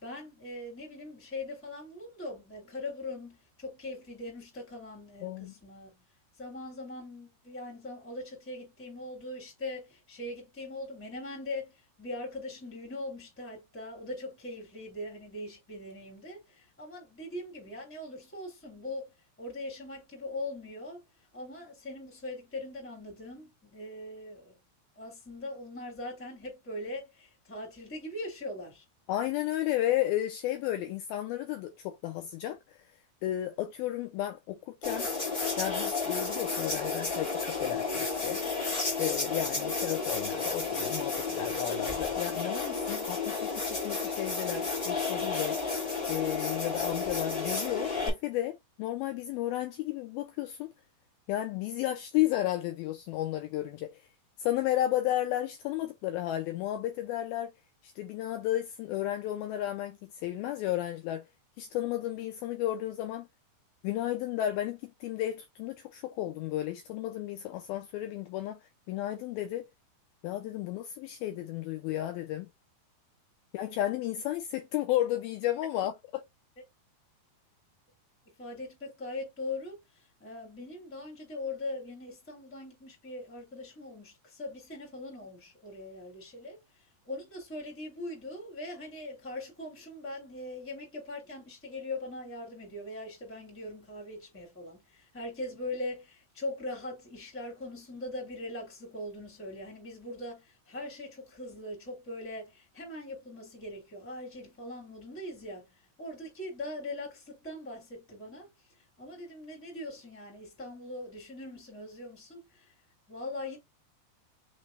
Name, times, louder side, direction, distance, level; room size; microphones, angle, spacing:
voice 1, 0.0-6.0 6.4-19.1 19.4-21.0 21.3-24.6 24.9-28.8 78.4-108.5 109.0-112.7 113.1-113.6, left 2 dB, 5° left, 1.6 m, -41 dB
voice 2, 5.2-5.5 29.1-32.8 33.2-35.1 35.6-38.4 39.0-45.6 46.1-50.7 51.3-54.1 54.4-57.5 57.8-61.3 61.6-63.3 63.8-68.6 68.9-69.6 70.2-72.5 73.5-76.2, left 13 dB, 80° left, 2.2 m, -33 dB
sound 1, 34.8-48.1, left 4 dB, 40° left, 0.6 m, -32 dB
5.9 x 3.2 x 2.5 m
omnidirectional pair, 4.7 m